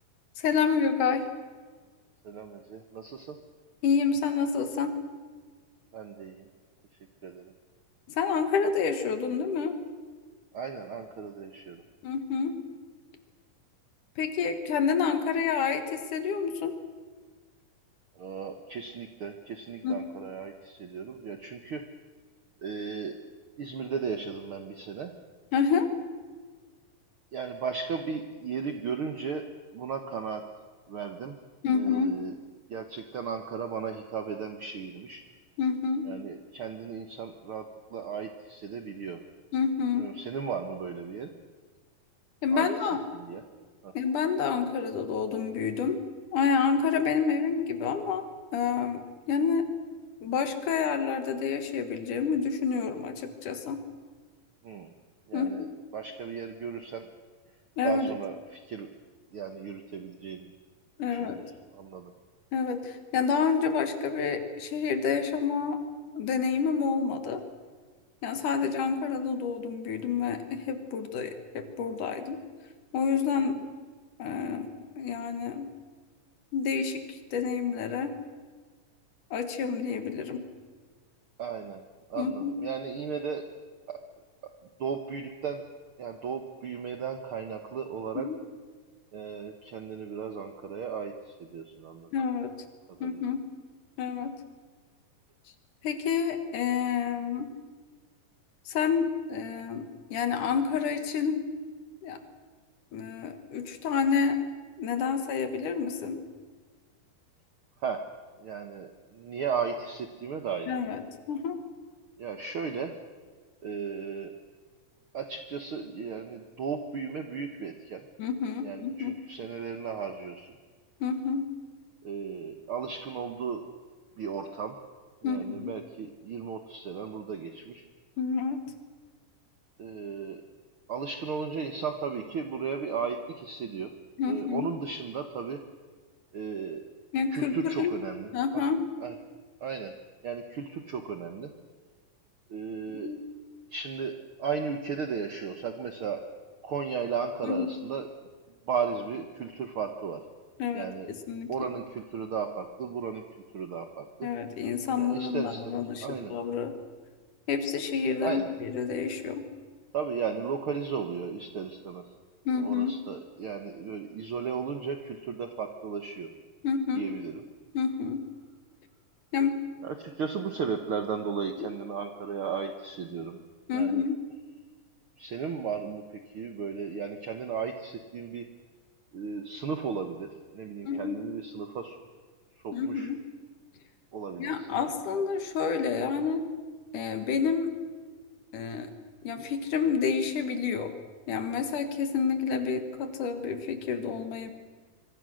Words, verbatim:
Selam Gökay. Selam Ece. Nasılsın? İyiyim, sen nasılsın? Ben de iyiyim. Teşekkür ederim. Sen Ankara'da yaşıyordun değil mi? Aynen Ankara'da yaşıyorum. Hı hı. Peki kendini Ankara'ya ait hissediyor musun? Aa, kesinlikle, Hı kesinlikle Ankara'ya ait hissediyorum. Ya çünkü e, İzmir'de de yaşadım ben bir sene. hı. Hı. Yani başka bir yeri görünce buna kanaat verdim. Hı E, hı. Gerçekten Ankara bana hitap eden bir şehirmiş. Hı hı. Yani kendini insan rahatlıkla ait hissedebiliyor. Hı hı. Bilmiyorum, senin var mı böyle bir yer? E ben Ait de, hissettiğin bir yer? Hah. e ben de Ankara'da doğdum, büyüdüm. Ay, Ankara benim evim gibi ama e, yani başka yerlerde de yaşayabileceğimi düşünüyorum açıkçası. Hmm. Hı Yani hı. başka bir yer görürsen daha Evet, sonra fikir yani yürütebileceğini evet. düşünebilirim. Anladım. Evet. Yani daha önce başka bir şehirde yaşama deneyimim olmadı. Yani sadece Ankara'da doğdum, büyüdüm ve hep burada, hep buradaydım. O yüzden e, yani değişik deneyimlere açığım diyebilirim. Aynen. Hı hı. Anladım. Yani yine de doğup büyüdükten yani doğup büyümeden kaynaklı olarak e, kendini biraz Ankara'ya ait hissediyorsun anladığım Evet. Hı hı. kadarıyla. Evet. Peki e, sen e, yani Ankara için ya, e, üç tane neden sayabilir misin? Ha, yani niye ait hissettiğime dair mi? Evet. Hı hı. Ya şöyle e, açıkçası yani doğup büyüme büyük bir etken. Hı hı. Yani Hı hı. çünkü senelerini harcıyorsun. Hı hı. E, Alışkın olduğu bir ortam. Hı hı. Yani belki yirmi otuz sene burada geçmiş. Evet. Ee, Alışkın olunca insan tabii ki buraya bir aitlik hissediyor. Hı Ee, hı. Onun dışında tabii e, Ya kültür çok kültürün. önemli. Hah, Aha. ay- aynen. Yani kültür çok önemli. Ee, Şimdi aynı ülkede de yaşıyorsak mesela Konya ile Hı Ankara hı. arasında bariz bir kültür farkı var. Evet, Yani kesinlikle. oranın kültürü daha farklı, buranın kültürü daha farklı. Evet, Ya insanların ister istemez, davranışı aynen, doğru. Hepsi şehirden aynen. şehire değişiyor. Tabii yani lokalize oluyor ister istemez. Hı hı. Orası da yani böyle izole olunca kültürde farklılaşıyor Hı hı. diyebilirim. Hı hı. Ya, Açıkçası bu sebeplerden dolayı kendimi Ankara'ya ait hissediyorum. hı hı. Yani senin var mı peki böyle yani kendine ait hissettiğin bir e, sınıf olabilir. Ne Hı bileyim hı. kendini bir sınıfa so- Hı sokmuş hı. Ya olabilirsin. aslında şöyle yani e, benim e, ya fikrim değişebiliyor. Yani mesela kesinlikle bir katı bir fikirde olmayı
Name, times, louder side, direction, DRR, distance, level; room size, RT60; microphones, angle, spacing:
voice 1, 0.4-1.3 3.8-5.0 8.1-9.8 12.0-12.6 14.2-16.7 19.8-20.0 25.5-25.9 31.6-32.2 35.6-36.1 39.5-40.1 42.4-43.0 43.9-46.0 46.3-49.6 50.2-53.8 55.3-55.7 57.8-58.2 61.0-61.4 62.5-65.8 66.1-67.4 68.2-72.4 72.9-73.5 74.2-75.7 76.5-78.1 79.3-80.5 82.2-82.5 88.1-88.4 92.1-92.5 93.0-93.4 94.0-94.4 95.8-97.5 98.7-101.5 102.0-102.2 102.9-104.4 104.8-106.2 110.7-111.6 118.2-119.2 121.0-121.5 125.2-125.8 128.2-128.6 134.2-134.7 137.1-137.9 138.3-138.8 142.9-143.2 147.5-147.7 150.6-151.5 154.2-156.8 157.5-159.5 162.5-163.0 166.6-167.1 167.7-168.3 169.3-169.6 173.7-174.2 180.8-181.2 182.7-183.2 184.4-186.4 186.9-187.7 188.5-188.9 189.2-190.9 191.3-194.5, left 6 dB, 65° left, 8 dB, 3.0 m, -29 dB
voice 2, 2.2-3.4 5.9-6.5 7.2-7.5 10.5-11.8 18.1-21.9 22.6-23.2 23.6-25.1 27.3-29.5 29.7-30.4 30.9-31.4 31.7-32.3 32.7-35.2 36.1-39.2 39.9-41.3 42.5-42.7 43.1-43.4 43.8-43.9 54.6-54.9 55.3-55.7 55.9-57.1 57.8-58.9 59.3-60.5 61.1-61.4 61.7-62.1 68.6-68.7 81.4-81.8 82.1-83.5 83.9-84.0 84.8-85.6 86.0-88.3 89.1-92.1 92.9-93.2 107.8-108.1 108.4-110.7 112.2-112.9 113.6-114.4 115.1-118.0 118.6-120.5 122.0-123.6 124.2-124.8 125.2-127.8 129.8-130.4 130.9-133.9 134.3-135.6 136.3-136.8 137.3-138.6 139.0-139.1 139.6-139.9 140.2-141.5 142.5-143.1 143.7-146.2 146.6-148.1 148.6-150.2 150.7-151.1 151.5-153.2 153.5-154.3 155.0-156.3 158.2-158.5 159.9-162.1 162.6-166.3 166.9-167.4 169.8-173.4 173.7-174.1 175.2-178.5 179.1-182.0 182.6-183.1 184.1-184.8 185.1-185.2, right 6 dB, 65° right, 6 dB, 1.3 m, -35 dB
25.5 x 23.5 x 6.4 m, 1.5 s
omnidirectional pair, 4.0 m